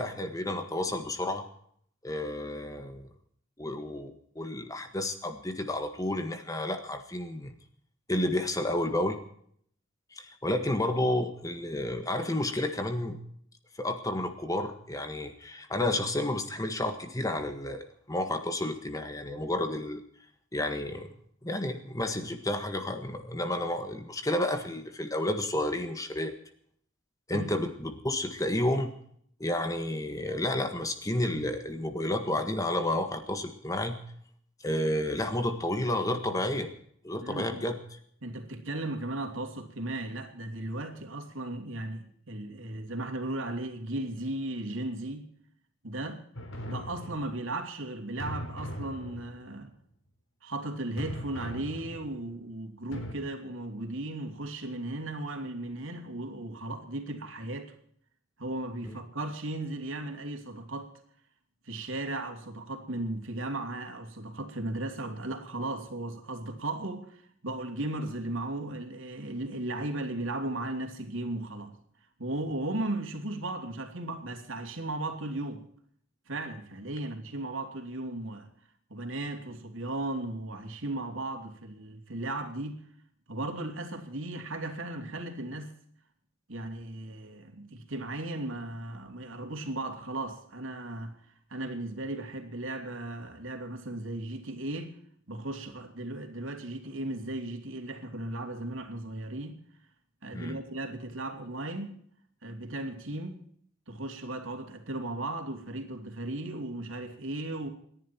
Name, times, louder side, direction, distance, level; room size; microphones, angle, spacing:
voice 1, 0.0-1.4 2.0-3.1 3.6-7.5 8.1-9.2 10.1-13.2 13.8-20.0 20.5-21.1 21.4-26.3 27.3-29.0 29.4-34.0 34.6-36.7 37.0-37.8 58.9-59.0 100.3-100.6, left 1 dB, 15° left, 1.6 m, -31 dB
voice 2, 37.2-37.7 38.2-45.3 45.8-46.2 46.6-49.7 50.4-57.7 58.4-61.0 61.6-71.8 72.2-75.7 76.3-78.5 78.9-82.8 83.3-85.7 86.5-91.2 91.5-95.0 95.3-99.6 100.2-102.0 102.4-103.4 103.9-107.7, right 2 dB, 85° right, 3.0 m, -36 dB
sound 1, 46.3-47.5 48.2-49.6 51.0-52.4 52.9-53.1, equal, 85° left, 4.4 m, -40 dB
28.0 x 11.0 x 4.5 m
head